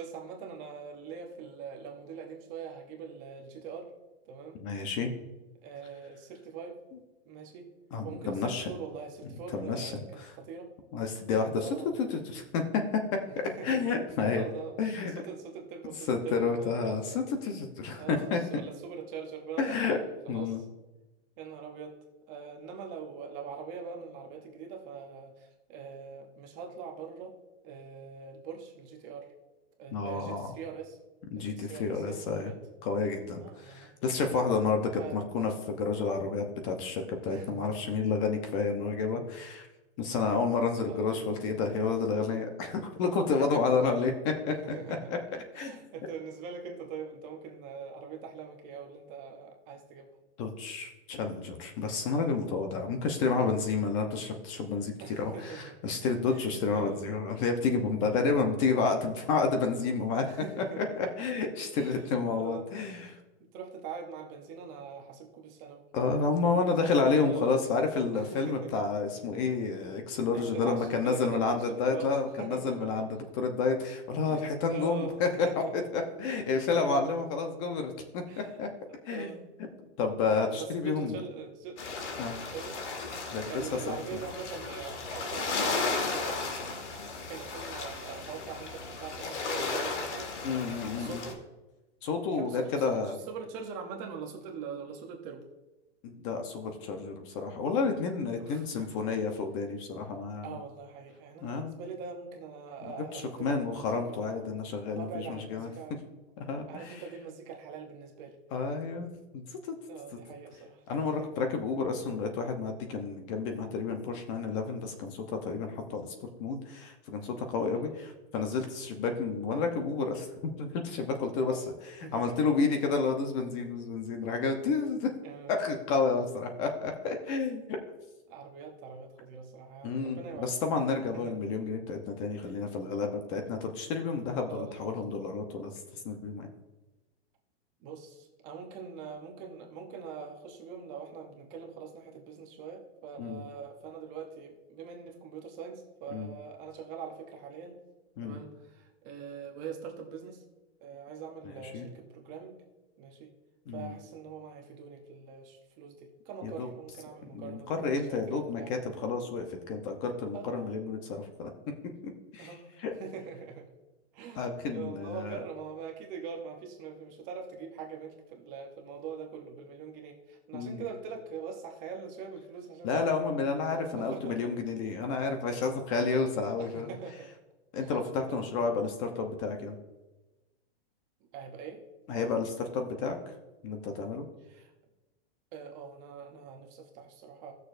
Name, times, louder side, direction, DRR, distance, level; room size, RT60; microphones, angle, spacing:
voice 1, 0.0-3.9 4.3-4.6 5.6-6.8 7.3-7.7 8.0-10.7 11.6-11.9 13.3-13.9 14.3-17.3 18.0-20.7 21.4-22.0 22.3-27.4 27.6-29.3 29.8-31.0 31.4-32.6 33.4-34.0 34.6-35.2 37.3-37.7 40.9-41.2 43.7-44.2 44.6-50.1 53.3-53.4 55.0-55.8 56.3-57.1 60.2-61.0 61.7-62.1 62.3-62.7 63.4-65.8 66.6-67.6 68.1-68.7 70.3-73.1 74.2-76.4 76.7-77.2 78.3-78.6 79.0-79.5 80.5-81.8 82.5-82.8 83.5-86.8 87.1-90.3 91.0-91.4 92.3-95.4 98.4-99.2 100.4-104.6 104.9-106.0 106.7-108.4 109.9-111.3 117.7-118.0 121.4-121.7 122.0-122.4 125.2-125.5 128.3-130.6 131.1-131.4 132.4-132.6 134.5-134.9 137.8-147.8 148.2-150.4 150.8-152.6 153.0-153.3 153.7-158.7 160.3-160.8 162.4-162.7 163.0-163.7 164.1-174.5 176.6-177.3 177.8-177.9 178.2-178.5 181.3-181.8 184.4-184.7 185.5-187.5, right 6 dB, 25° right, 2 dB, 0.8 m, -43 dB
voice 2, 4.6-5.1 7.9-8.6 9.5-9.9 10.9-11.7 12.1-13.0 13.6-14.4 14.8-15.1 16.1-17.0 17.4-18.4 19.6-20.0 20.3-20.6 29.9-30.5 31.3-32.5 32.8-39.7 40.0-44.5 45.1-45.2 45.5-45.7 50.4-60.3 60.6-63.1 65.9-73.1 73.3-75.5 75.7-78.7 79.1-79.4 80.0-81.2 82.2-82.4 83.3-83.4 83.9-84.2 90.4-91.2 92.0-93.1 96.0-100.6 101.4-101.7 103.1-105.7 106.4-106.9 108.5-109.7 110.9-116.1 116.4-125.1 125.5-127.8 129.8-135.7 136.0-136.5 143.2-143.4 146.1-146.3 148.2-148.4 151.7-151.9 153.7-153.9 156.4-156.7 157.3-161.5 162.3-162.5 162.8-162.9 164.4-165.4 170.5-170.8 172.8-176.9 177.7-179.8 182.1-183.2 183.6-184.3, left 4 dB, 30° left, 5 dB, 0.9 m, -30 dB
sound 1, 81.8-91.3, left 4 dB, 90° left, 2.2 m, -35 dB
17.0 x 6.7 x 2.6 m, 1.1 s
supercardioid pair, 170°, 34 cm